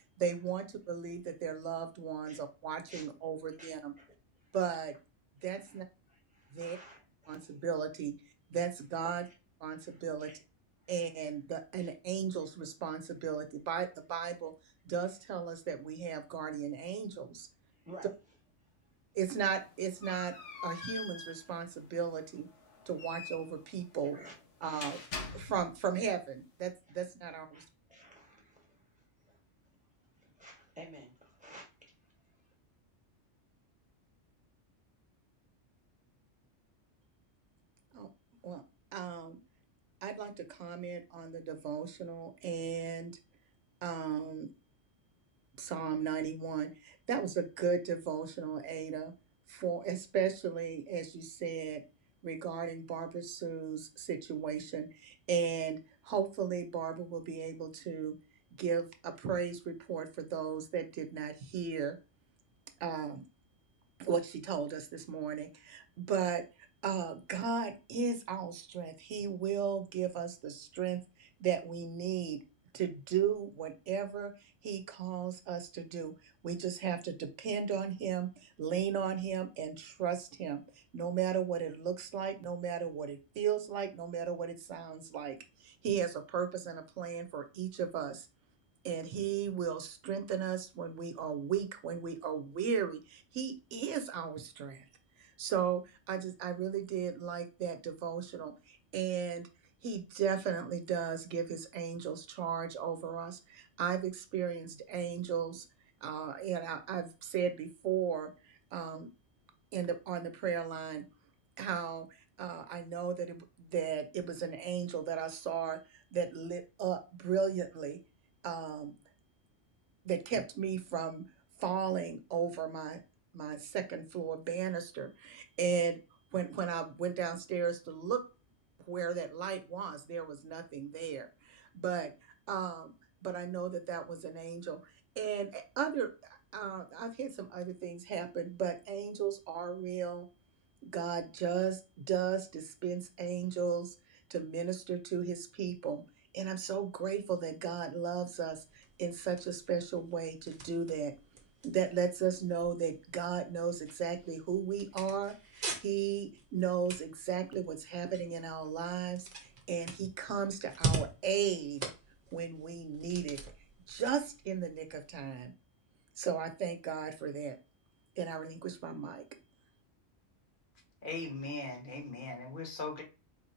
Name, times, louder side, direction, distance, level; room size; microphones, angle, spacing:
voice 1, 0.2-3.9 4.5-5.0 5.4-5.8 6.5-6.8 7.3-8.1 8.5-9.2 9.6-10.3 10.9-14.5 14.9-17.5 19.1-20.3 20.6-22.5 22.9-24.2 24.6-25.0 25.3-27.6 37.9-38.1 38.4-38.6 38.9-39.4 40.0-43.1 43.8-44.5 45.6-49.1 49.5-51.8 52.2-55.8 56.0-58.1 58.6-62.0 62.8-63.2 64.0-66.4 66.8-72.4 72.7-74.3 74.6-76.1 76.4-80.6 80.9-85.4 85.6-88.3 88.8-94.8 95.2-99.5 99.8-105.6 106.0-109.1 109.7-111.0 111.6-112.1 112.4-115.8 116.1-118.0 118.4-118.9 120.0-121.2 121.6-123.0 123.3-126.0 126.3-128.2 128.9-132.1 132.5-132.9 133.2-134.8 135.2-136.1 136.5-140.3 140.8-141.8 142.1-146.0 146.3-151.1 151.6-159.3 159.7-161.9 162.3-163.4 163.9-165.5 166.2-167.6 168.2-169.2, right 7 dB, 80° right, 0.9 m, -36 dB
voice 2, 5.4-5.8 6.1-7.5 9.2-9.3 9.7-10.4 10.9-11.0 11.2-11.3 11.8-11.9 17.9-18.1 24.0-24.4 24.6-25.0 25.4-25.5 27.5-27.6 27.9-28.8 29.3-29.4 30.4-31.9, right 1 dB, 5° right, 1.0 m, -53 dB
sound 1, 19.3-25.9, left 4 dB, 75° left, 1.3 m, -45 dB
sound 2, 148.5-165.4, right 3 dB, 45° right, 0.9 m, -44 dB
voice 3, 171.0-173.0, left 3 dB, 45° left, 1.1 m, -39 dB
4.2 x 2.8 x 2.6 m
omnidirectional pair, 1.2 m